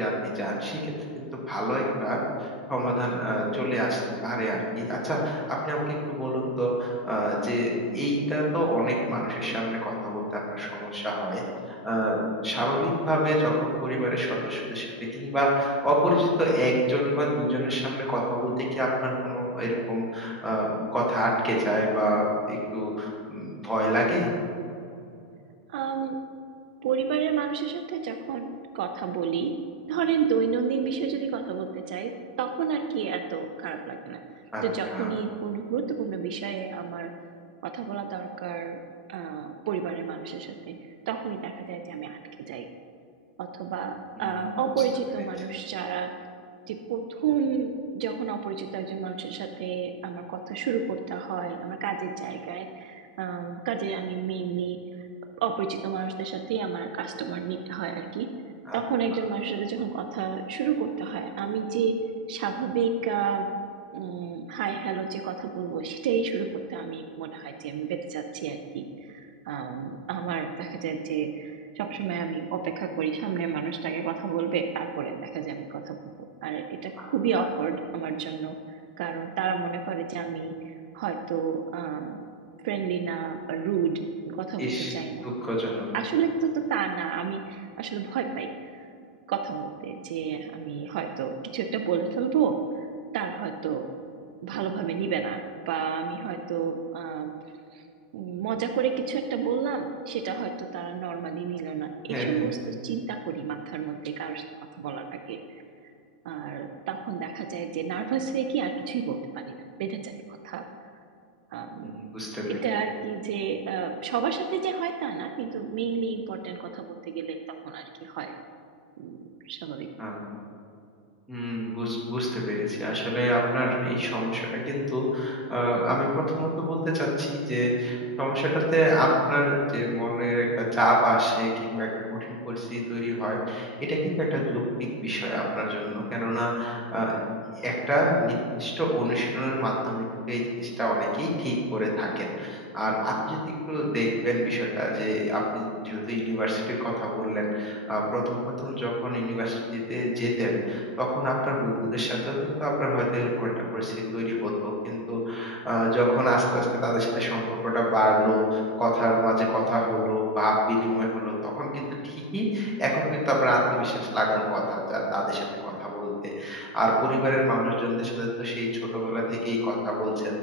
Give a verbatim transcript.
আপনি চান, সেক্ষেত্রে কিন্তু ভালো একটা সমাধান আ চলে আসতে পারে আরকি। আচ্ছা, আপনি আমাকে একটু বলুন তো আ যে এইটা তো অনেক মানুষের সামনে কথা বলতে আপনার সমস্যা হয়। আ স্বাভাবিকভাবে যখন পরিবারের সদস্যদের সাথে কিংবা অপরিচিত এক জন বা দুই জনের সামনে কথা বলতে কি আপনার কোনো এরকম আ কথা আটকে যায় বা একটু উম ভয় লাগে? আম পরিবারের মানুষের সাথে যখন কথা বলি, ধরেন দৈনন্দিন বিষয়ে যদি কথা বলতে চাই, তখন আর কি এত খারাপ লাগে না। তো আচ্ছা, যখনই কোনো গুরুত্বপূর্ণ বিষয়ে আমার কথা বলা দরকার আ পরিবারের মানুষের সাথে, তখনই দেখা যায় যে আমি আটকে যাই। অথবা আ হুম, বুঝতে অপরিচিত পেরেছি। মানুষ যারা যে প্রথম যখন অপরিচিত একজন মানুষের সাথে আমার কথা শুরু করতে হয়, আমার কাজের জায়গায়, আম কাজে আমি মেইনলি অপরিচিত মানুষদের সাথেই আমার কাস্টমার নিতে হয় আরকি। তখন আচ্ছা, একজন মানুষের সাথে যখন কথা শুরু করতে হয়, আমি যে স্বাভাবিক আ উম হাই হ্যালো যে কথা বলব, সেটাই শুরু করতে আমি মনে হয় যে আমি বেঁচে যাচ্ছি আরকি। আম আমার দেখা যায় যে সবসময় আমি অপেক্ষা করি সামনের মানুষটা আগে কথা বলবে, তারপরে দেখা যায় আমি কথা বলব। আর এটা খুবই আচ্ছা। awkward আমার জন্য। কারণ তারা মনে করে যে আমি হয়তো আম ফ্রেন্ডলি না বা রুড, কথা ইস! বলতে চাই না। দুঃখজনক। আসলে তো, তো তা না। আমি আসলে ভয় পাই কথা বলতে, যে আমি হয়তো কিছু একটা বলে ফেলবো, তারা হয়তো ভালোভাবে নিবে না। বা আমি হয়তো আ উম মজা করে কিছু একটা বললাম, সেটা হয়তো তারা নরমালি নিল না। এই হ্যাঁ, হ্যাঁ। সমস্ত চিন্তা করি মাথার মধ্যে কারো সাথে কথা বলার আগে। আর তখন দেখা যায় যে নার্ভাস হয়ে কি আর কিছুই বলতে পারি না। বেঁধে যায় কথা। আম হুম, বুঝতে এটা পেরেছি। আরকি যে আ সবার সাথে যে হয় তা না। কিন্তু মেইনলি ইম্পোর্টেন্ট কথা বলতে গেলে তখন আরকি হয়। উম স্বাভাবিক। আ হুম, বুঝ বুঝতে পেরেছি। আসলে আপনার এই সমস্যাটা কিন্তু আ আমি প্রথমত বলতে চাচ্ছি যে, সমস্যাটাতে আপনার যে মনের একটা চাপ আসে কিংবা একটা কঠিন পরিস্থিতি তৈরি হয়, এটা কিন্তু একটা যৌক্তিক বিষয় আপনার জন্য। কেননা আ একটা নির্দিষ্ট অনুশীলনের মাধ্যমে কিন্তু এই জিনিসটা অনেকেই ঠিক করে থাকেন। আর আপনি যদি একটু দেখবেন বিষয়টা যে, আপনি যেহেতু ইউনিভার্সিটির কথা বললেন, আ ১ম, ১ম যখন ইউনিভার্সিটিতে যেতেন তখন আপনার বন্ধুদের সাথেও কিন্তু আপনার হয়তো এরকম একটা পরিস্থিতি তৈরি হতো। কিন্তু আ যখন আস্তে, আস্তে তাদের সাথে সম্পর্কটা বাড়লো, কথার মাঝে কথা হলো, ভাব বিনিময় হলো, তখন কিন্তু ঠিকই এখন কিন্তু আপনার আত্মবিশ্বাস লাগার কথা যা তাদের সাথে কথা বলতে। আর পরিবারের মানুষজনদের সাথে তো সেই ছোটবেলা থেকেই কথা বলছেন।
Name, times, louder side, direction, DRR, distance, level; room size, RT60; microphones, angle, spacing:
voice 1, 0.0-24.3 34.5-34.6 34.9-35.1 44.2-44.6 58.7-58.8 84.6-84.9 85.2-85.9 102.1-102.5 111.8-112.6 120.0-120.2 121.3-131.9 132.2-170.3, equal, ahead, -5 dB, 1.6 m, -27 dB
voice 2, 25.7-26.2 26.8-29.6 29.9-32.1 32.4-34.2 34.6-37.1 37.6-38.8 39.1-40.8 41.1-42.2 42.5-42.7 43.4-46.1 46.7-55.1 55.4-58.3 58.7-61.9 62.3-63.5 63.9-76.1 76.4-82.2 82.6-85.3 85.9-88.9 89.3-92.9 93.1-93.9 94.4-97.3 97.7-97.8 98.1-104.4 104.7-105.6 106.2-110.1 110.4-110.6 111.5-112.1 112.4-118.3 119.0-119.2 119.4-119.9 151.8-152.0, right 7 dB, 65° right, 7 dB, 0.5 m, -30 dB
11.5 x 6.2 x 3.0 m, 2.4 s
supercardioid pair, 155°, 5 cm